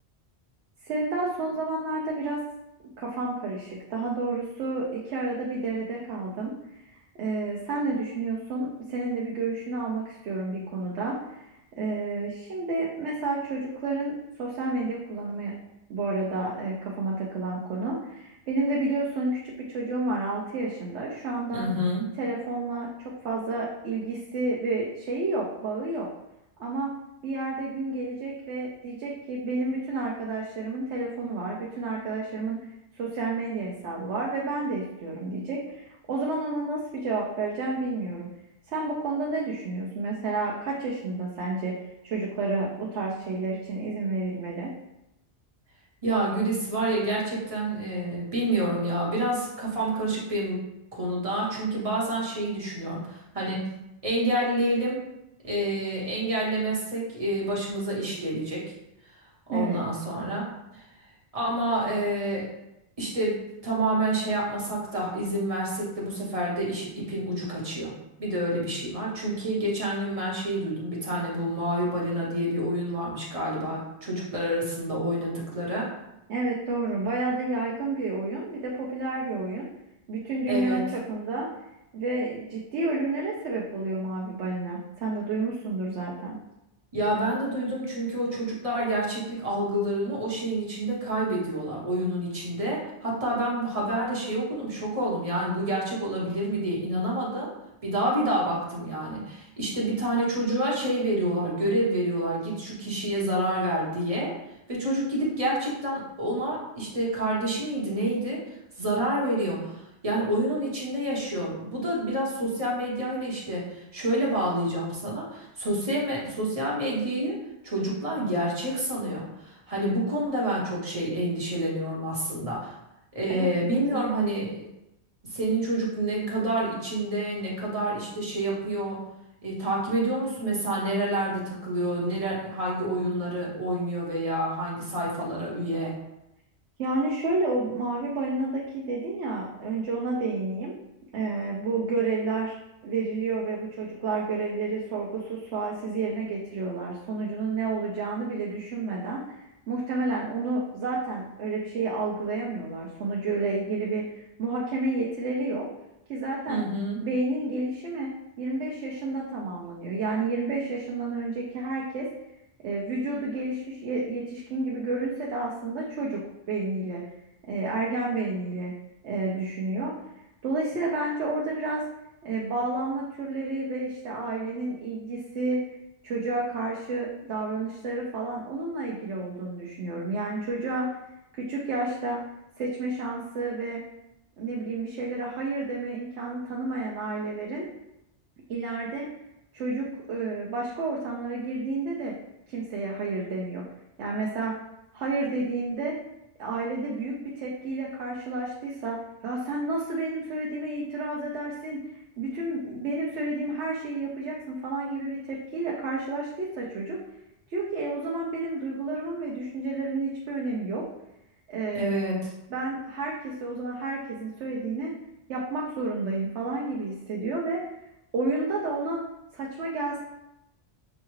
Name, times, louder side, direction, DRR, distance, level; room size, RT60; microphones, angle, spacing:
voice 1, 0.8-2.4 3.0-6.9 7.1-15.5 15.9-21.7 22.2-26.1 26.6-26.9 27.2-32.7 32.9-38.3 38.7-44.7 59.5-59.8 76.3-79.7 80.1-81.5 81.9-86.4 123.3-123.5 123.9-124.1 136.8-140.8 141.1-142.6 142.8-155.7 156.1-156.6 157.0-158.1 158.4-162.1 162.6-166.2 166.5-167.0 167.5-168.7 169.0-169.9 170.4-171.8 172.2-175.6 176.0-181.0 181.3-182.2 182.6-183.8 184.4-187.7 188.5-189.1 189.5-192.1 192.5-193.7 194.0-194.6 194.9-195.9 196.4-201.8 202.2-207.0 207.5-210.8 211.5-211.9 212.5-214.9 215.3-217.6 218.1-219.0 219.3-220.0, right 3 dB, 80° right, -3 dB, 0.9 m, -30 dB
voice 2, 21.5-22.1 46.0-50.6 50.9-53.7 54.0-55.0 55.4-58.7 59.5-60.5 60.7-60.8 61.3-62.5 63.0-67.9 68.2-75.9 80.5-80.8 86.9-97.5 97.8-104.3 104.7-108.4 108.8-117.4 117.6-122.7 123.1-124.7 125.3-129.0 129.4-136.0 156.5-157.0 211.7-212.3, right 1 dB, 35° right, -5 dB, 1.1 m, -28 dB
6.3 x 2.3 x 3.1 m, 0.88 s
omnidirectional pair, 1.2 m